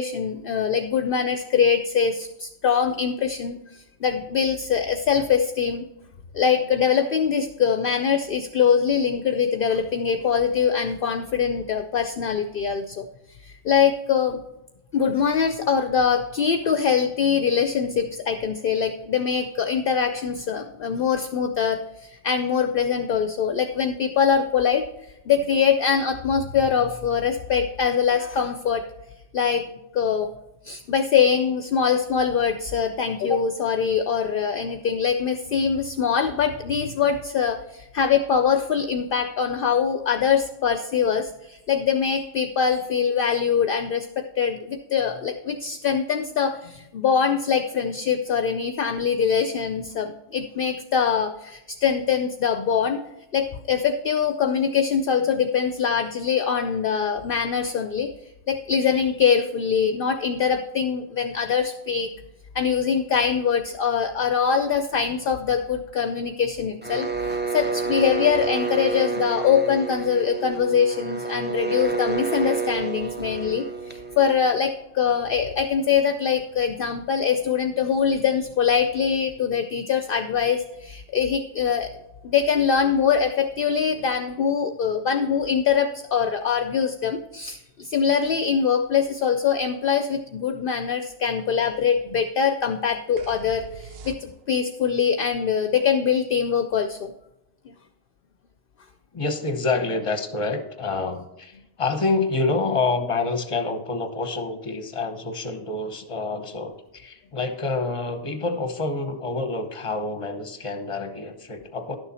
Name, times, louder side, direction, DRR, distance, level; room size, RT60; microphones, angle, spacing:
voice 1, 0.0-5.9 6.3-13.1 13.4-14.4 14.9-24.8 25.3-28.8 29.3-30.3 30.6-53.0 53.3-58.1 58.5-62.1 62.5-81.9 82.2-97.1 97.7-97.8, left 7 dB, 60° left, 8 dB, 0.7 m, -23 dB
sound 1, 66.8-74.6, right 4 dB, 15° right, 0.5 m, -29 dB
sound 2, 93.2-94.7, right 4 dB, 60° right, 0.8 m, -42 dB
voice 2, 99.1-112.0, left 3 dB, 30° left, 7 dB, 0.9 m, -27 dB
11.0 x 6.9 x 4.2 m, 0.89 s
omnidirectional pair, 1.2 m